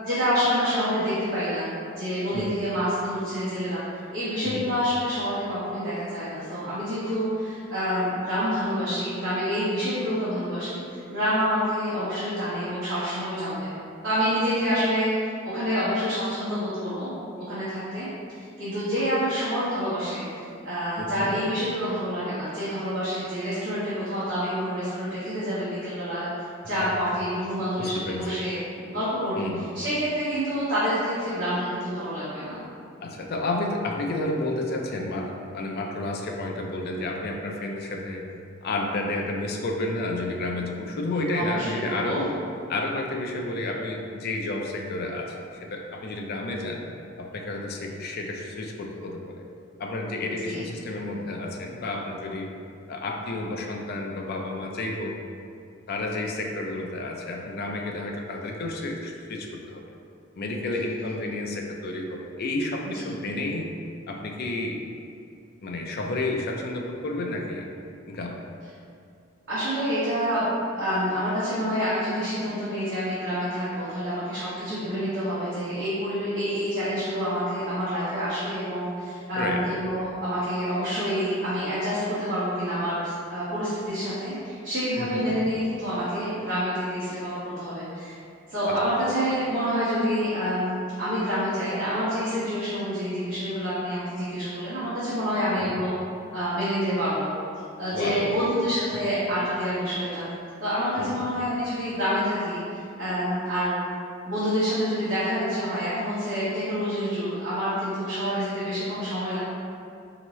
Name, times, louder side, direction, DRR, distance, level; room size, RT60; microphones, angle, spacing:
voice 1, 0.0-1.7 2.0-3.8 4.1-13.7 14.0-17.1 17.5-18.1 18.6-26.3 26.6-28.6 28.8-32.6 41.3-42.3 50.4-50.6 62.8-62.9 69.5-70.5 70.7-88.1 88.5-95.9 96.3-97.3 97.8-100.3 100.6-103.8 104.2-109.4, equal, 60° right, -13 dB, 1.2 m, -27 dB
voice 2, 21.0-21.3 26.8-26.9 27.8-28.2 29.4-29.6 33.0-38.2 38.6-42.3 42.7-45.4 45.7-46.8 47.2-49.4 49.8-52.5 52.9-55.1 55.9-59.8 60.4-63.7 64.1-64.8 65.6-67.7 68.1-68.4 79.3-79.6 85.0-85.3 88.7-88.8 95.6-95.8 97.9-98.3 101.0-101.2, left 2 dB, 50° left, 1 dB, 0.4 m, -31 dB
4.5 x 2.9 x 3.0 m, 2.4 s
head